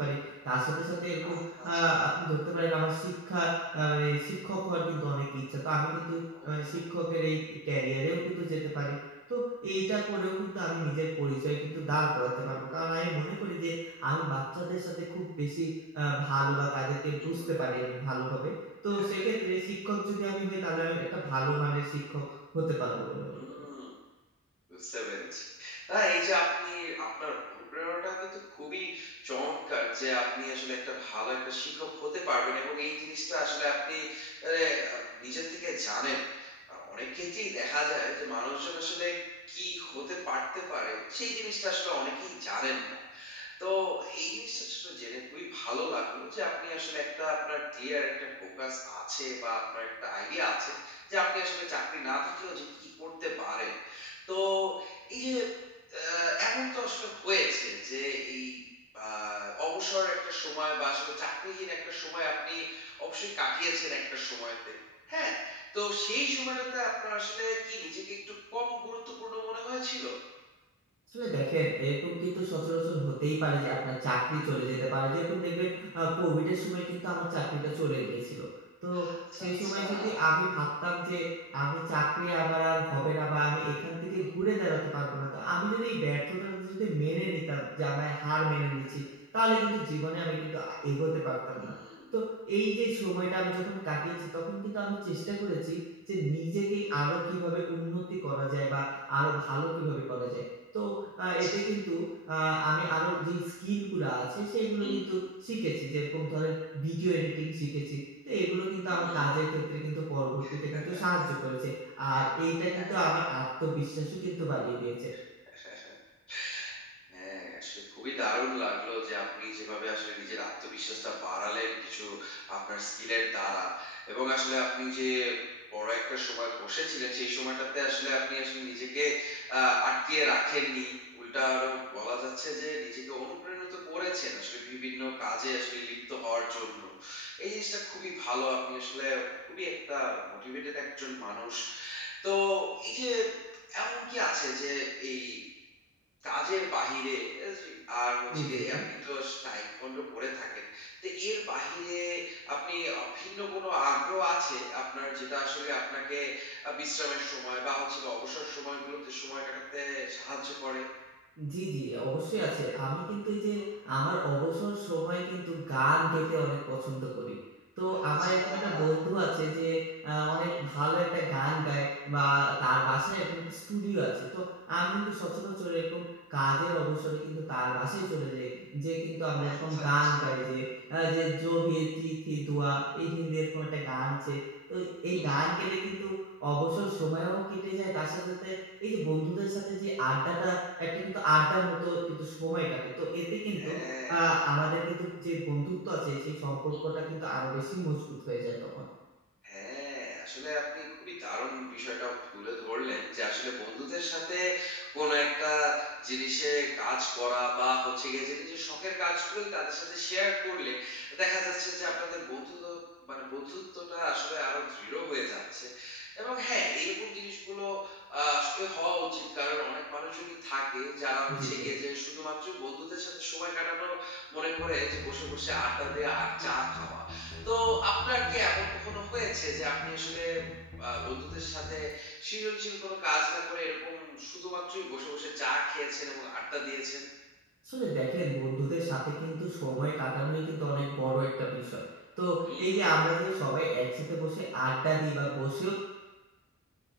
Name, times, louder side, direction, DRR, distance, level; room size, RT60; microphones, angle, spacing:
voice 1, 0.0-9.0 9.3-15.7 15.9-18.5 18.8-22.2 22.5-23.4 71.1-78.5 78.8-79.1 79.3-81.3 81.5-89.0 89.3-91.7 92.1-95.8 96.1-100.4 100.7-108.0 108.2-115.1 148.3-148.8 161.4-163.6 163.9-167.4 167.8-176.0 176.3-180.6 180.9-184.4 184.7-186.1 186.4-188.5 188.8-198.0 198.3-198.8 221.4-221.7 237.6-241.8 242.2-245.7, right 2 dB, 70° right, -6 dB, 0.5 m, -31 dB
voice 2, 1.2-2.1 6.3-6.8 17.2-17.5 23.3-23.9 24.7-28.3 28.5-39.1 39.5-55.5 55.9-58.6 58.9-64.7 65.1-68.2 68.5-70.2 74.3-74.7 78.9-80.2 84.2-84.3 91.7-92.1 96.9-97.0 101.4-101.5 104.8-105.0 108.9-109.3 110.4-111.0 112.1-112.3 112.7-113.1 115.5-115.9 116.3-116.7 117.1-125.3 125.7-139.2 139.5-143.3 143.7-145.4 146.2-150.4 150.7-160.8 163.6-163.7 167.9-169.0 170.2-170.7 179.4-179.9 180.1-180.3 185.1-185.5 193.6-194.3 196.7-197.0 199.4-200.9 201.2-212.8 213.1-230.4 230.8-237.0 242.4-243.0, left 1 dB, 5° left, -11 dB, 1.0 m, -34 dB
sound 1, 224.6-231.9, left 2 dB, 20° left, 0.3 m, -45 dB
3.4 x 2.3 x 2.4 m, 1.1 s
head